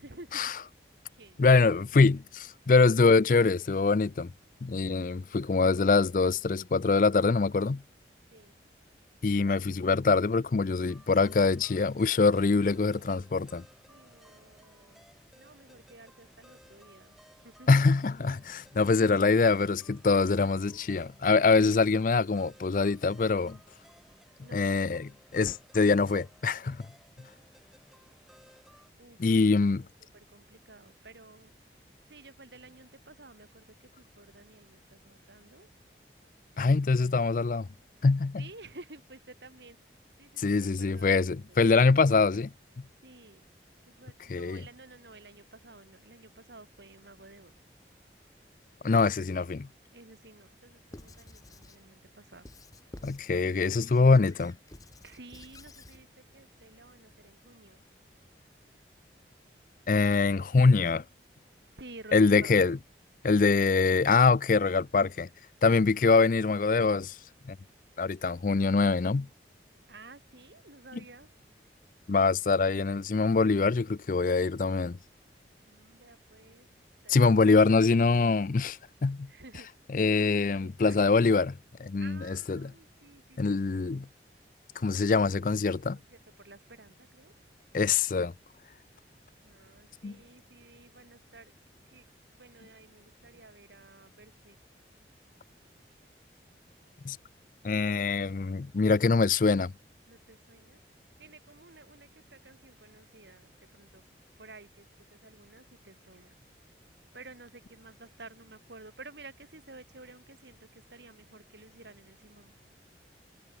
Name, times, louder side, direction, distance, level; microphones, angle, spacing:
voice 1, 0.0-0.5 1.1-1.4 8.3-8.5 13.9-15.1 15.3-17.8 24.4-25.0 29.0-29.3 30.1-31.5 32.1-35.7 38.4-39.8 40.2-41.6 43.0-43.5 43.9-47.5 49.9-52.5 55.0-56.1 56.3-57.8 61.8-62.5 69.9-71.3 75.7-76.7 77.0-77.3 79.3-79.7 80.5-81.0 82.0-83.4 85.9-87.3 89.4-91.5 91.9-92.1 92.3-94.6 100.1-100.8 101.2-104.0 104.4-106.3 107.1-112.5, right 2 dB, 75° right, 3.6 m, -52 dB
voice 2, 1.4-4.3 4.6-7.8 9.2-13.6 17.7-23.6 24.5-26.8 29.2-29.8 36.6-37.7 38.0-38.5 40.4-42.5 44.3-44.6 48.8-49.7 53.0-54.5 59.9-61.0 62.1-62.8 63.2-65.3 65.6-67.2 67.5-67.6 68.0-69.3 72.1-75.0 77.1-79.3 79.9-82.7 83.4-84.1 84.8-86.0 87.7-88.3 90.0-90.2 97.0-97.2 97.6-99.7, left 4 dB, 45° left, 0.4 m, -24 dB
sound 1, 10.9-28.9, equal, ahead, 7.3 m, -60 dB
Squeak / Writing, 50.9-51.8 52.5-53.3 53.8-56.0, left 2 dB, 20° left, 0.9 m, -51 dB
head